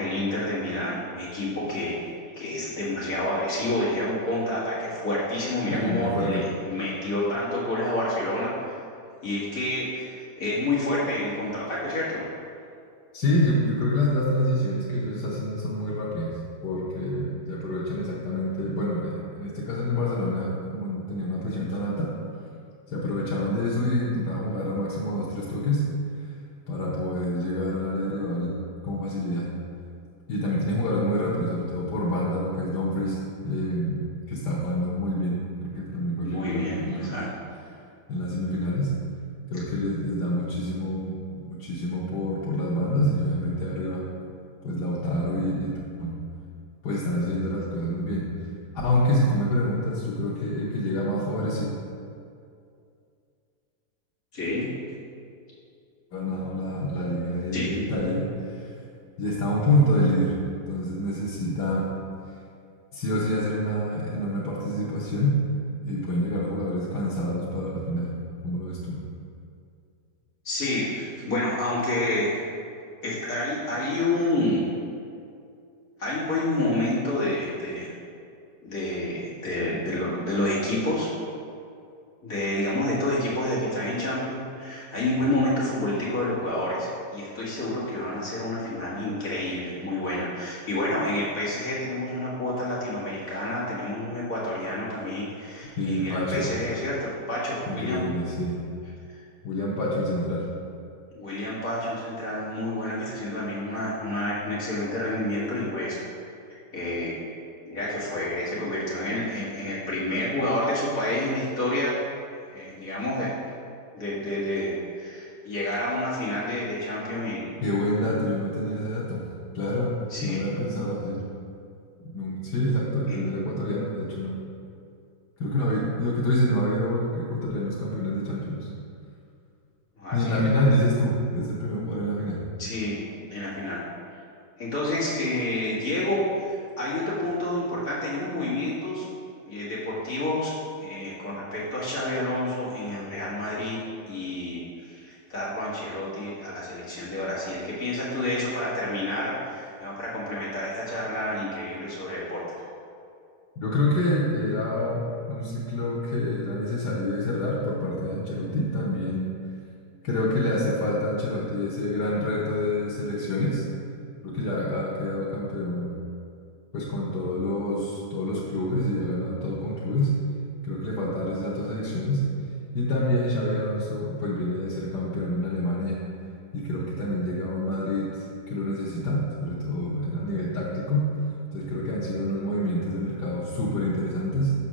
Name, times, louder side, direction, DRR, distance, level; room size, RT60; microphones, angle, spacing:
voice 1, 0.0-2.0 2.3-8.8 9.2-12.3 36.2-37.3 54.3-54.8 57.5-57.8 70.4-72.4 73.0-74.7 76.0-77.9 78.6-81.1 82.2-98.1 101.1-106.0 106.5-107.2 107.6-112.0 112.5-113.3 113.9-117.5 120.1-120.5 123.1-123.3 130.0-130.4 132.6-133.0 133.3-133.8 134.6-139.1 139.5-140.5 140.8-143.8 144.1-152.4, left 1 dB, 60° left, -8 dB, 2.1 m, -29 dB
voice 2, 5.7-6.4 13.1-16.3 16.6-22.1 22.9-25.9 26.7-28.5 28.8-29.5 30.3-33.2 33.4-37.1 38.1-38.9 39.5-44.0 44.6-46.2 46.8-48.3 48.8-51.7 56.1-58.7 59.2-60.4 60.7-61.8 62.9-65.4 65.8-68.1 68.4-69.0 95.8-96.5 97.7-98.6 99.4-100.4 117.6-119.2 119.5-119.9 120.2-121.2 122.1-124.4 125.4-128.7 130.1-132.4 153.6-159.3 160.0-163.6 164.2-165.9 166.7-170.1 170.6-172.2 172.7-176.0 176.5-181.1 181.5-184.5, left 1 dB, 90° left, -6 dB, 1.5 m, -27 dB
6.0 x 4.3 x 6.1 m, 2.4 s
omnidirectional pair, 1.8 m